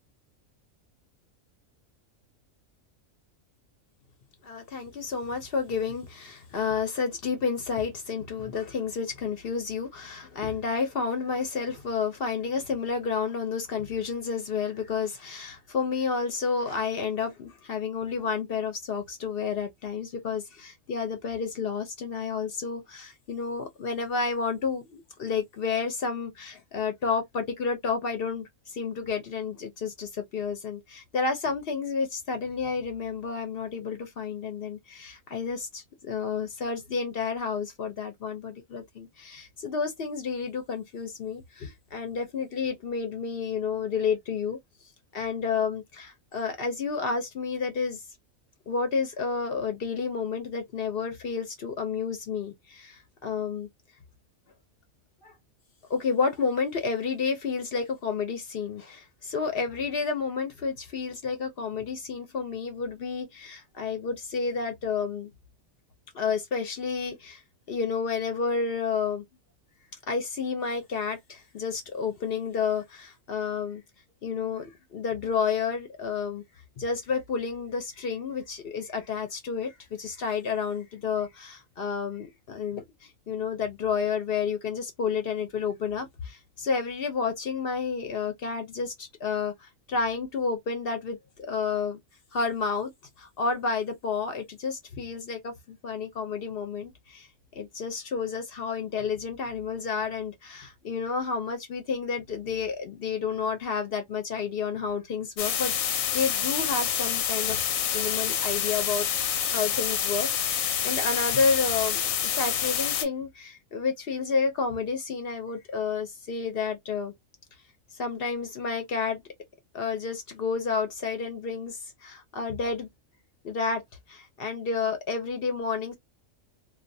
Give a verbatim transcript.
Uh, thank you so much for giving uh, such deep insights into the things which confuse you. And I found myself uh, finding a similar ground on those confusions as well, because for me also I end up having only one pair of socks to wear at times because the other pair is lost. And I also, you know, whenever I want to like wear some uh, top particular top, I don't seem to get it and it just disappears. And there are some things which suddenly I remember I'm not able to find, and then I just uh, search the entire house for that one particular thing. So those things really do confuse me, and definitely it made me, you know, relate to you. And um, uh, as you asked me, that is, what is a, a daily moment that never fails to amuse me? um, okay, what moment every day feels like a comedy scene? So every day the moment which feels like a comedy scene for me would be, I would say that, um, uh, especially, you know, whenever uh, I see my cat just opening the, um, you know, the drawer, um, just by pulling the string which is attached to it, which is tied around the, um, uh, you know, that drawer where you can just pull it and it will open up. So every day watching my uh, cat just uh, trying to open that with uh, her mouth or by the paw, it just feels like a f- funny comedy moment. It just shows us how intelligent animals are, and you know how much we think that they they do not have that much idea on how things work, but they do have some kind of minimal idea about how things work. And another uh, fascinating thing which feels like a comedy scene, I would uh, say that uh, sometimes my cat uh, just goes outside and brings a dead rat, and uh, every day morning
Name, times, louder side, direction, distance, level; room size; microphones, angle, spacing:
voice 1, 4.4-44.6 45.1-48.0 48.7-53.7 55.2-55.3 55.9-65.3 66.1-67.4 67.7-69.2 70.1-73.8 74.2-76.4 76.8-92.0 92.3-92.9 93.2-97.3 97.5-107.6 107.9-117.1 117.9-119.2 119.7-122.9 123.4-123.8 124.1-125.9, left 5 dB, 60° left, 0.7 m, -30 dB
sound 1, 105.4-113.1, left 9 dB, 90° left, 1.0 m, -27 dB
2.4 x 2.2 x 2.6 m
omnidirectional pair, 1.4 m